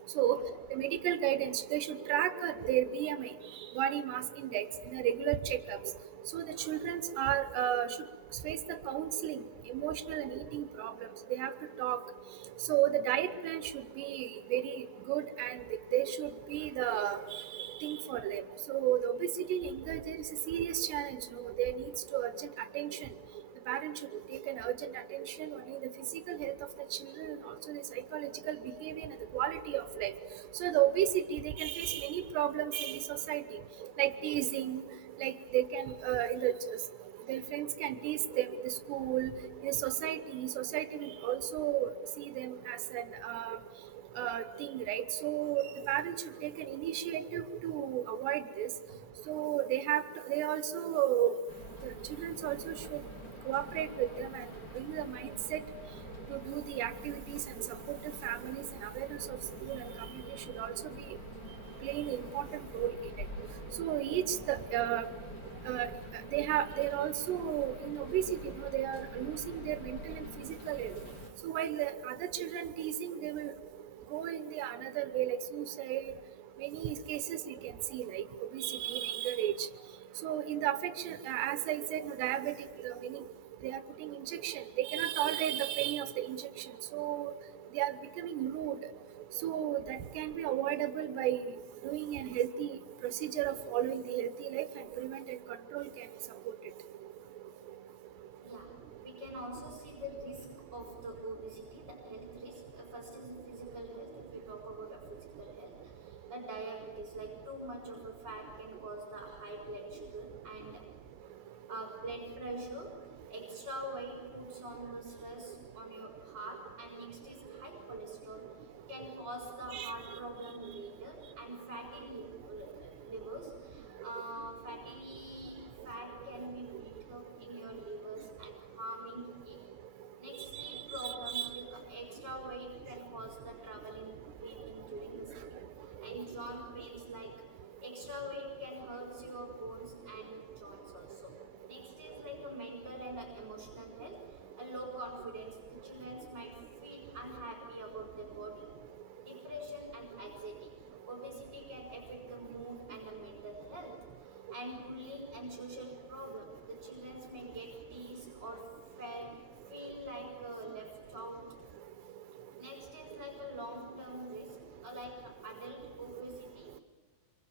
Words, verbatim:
So, the medical guidance they should track uh, their B M I, body mass index, in the regular checkups. So the children are uh, should face the counseling, emotional and eating problems. They have to talk. So the diet plan should be very good, and they should be the thing for them. So the obesity in younger there is a serious challenge. No, there needs to urgent attention. The parents should take an urgent attention only in the physical health of the children and also the psychological behavior and the quality of life. So the obesity they can face many problems in the society like teasing, like they can uh, in the just their friends can tease them in the school, in the society. Society will also see them as an uh, uh, thing, right? So the parents should take an initiative to avoid this. So they have to. They also the children also should cooperate with them and bring the mindset to do the activities and support the families and awareness of school and community should also be playing an important role in it. So each the uh, uh, they have they're also in obesity. You know, they are losing their mental and physical health. So while the other children teasing, they will go in the another way like suicide. Many cases we can see like obesity in younger age. So in the affection, uh, as I said, no, diabetic, the many they are putting injection. They cannot tolerate the pain of the injection, so they are becoming rude. So that can be avoidable by doing a healthy procedure of following the healthy life and prevent and control can support it. Yeah, we can also see the risk of the obesity, the health risk. Uh, First is the physical health. If we talk about the physical health, the diabetes, like too much of a fat can cause the high blood sugar and uh, blood pressure. Extra weight puts on the stress on your heart, and next is high cholesterol can cause the heart problem later, and fatty liv- livers. Uh, fatty fat can be built up in your livers and harming it. Next, sleep problems because extra weight can cause the traveling breathing during the sleep, and joint pains like extra weight can hurt your bones and joints also. Next is like a mental and a emotional health, a low confidence. The children might feel unhappy about their body, depression and anxiety. Obesity can affect the mood and the mental health, and bullying and social problems. The children may get teased or fe- feel like uh, left out. Next is like a long-term risk, uh, like adult obesity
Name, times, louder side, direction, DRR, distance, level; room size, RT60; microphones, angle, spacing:
voice 1, 0.8-3.3 3.8-4.2 4.5-4.7 4.9-5.4 6.3-7.9 8.5-8.6 8.9-9.4 9.8-10.2 10.5-10.6 11.4-11.5 11.8-12.0 12.7-13.6 14.0-14.6 15.1-15.6 15.9-17.2 17.8-18.4 18.7-19.1 19.5-20.2 20.5-21.1 21.6-21.7 22.1-22.3 22.8-22.9 23.7-23.9 24.5-24.7 25.4-25.5 26.3-26.5 27.2-27.4 27.7-27.8 28.1-28.6 28.8-29.1 29.3-30.1 30.6-33.0 33.3-33.4 34.0-34.8 35.2-36.5 37.3-38.4 38.9-39.3 39.6-41.9 42.4-43.6 44.2-46.2 46.4-48.7 49.3-50.0 50.3-51.3 52.2-53.0 53.5-54.3 54.9-55.0 55.5-55.6 56.3-57.2 58.2-58.6 59.0-59.1 59.7-59.8 60.6-60.7 61.8-62.4 62.8-62.9 63.8-64.2 64.5-65.0 65.7-65.9 66.3-68.2 68.7-70.2 70.7-70.9 71.4-73.5 74.1-76.0 76.7-77.2 77.9-78.2 78.8-79.5 80.2-80.8 81.1-82.5 83.6-84.1 84.4-84.5 84.8-86.4 86.9-87.3 87.8-87.9 88.2-88.8 89.4-91.4 91.9-92.7 93.2-94.7 95.0-95.2 95.7-95.9 119.8-119.9, right 12 dB, 80° right, 10 dB, 3.1 m, -32 dB
sound 1, 51.5-71.3, left 1 dB, 30° left, 3.7 m, -47 dB
voice 2, 98.4-110.8 111.3-129.6 130.2-137.4 137.8-141.4 141.7-148.7 149.2-150.8 151.1-161.5 162.6-166.7, right 1 dB, 25° right, -2 dB, 4.5 m, -45 dB
27.0 x 24.0 x 7.1 m, 1.4 s
omnidirectional pair, 4.9 m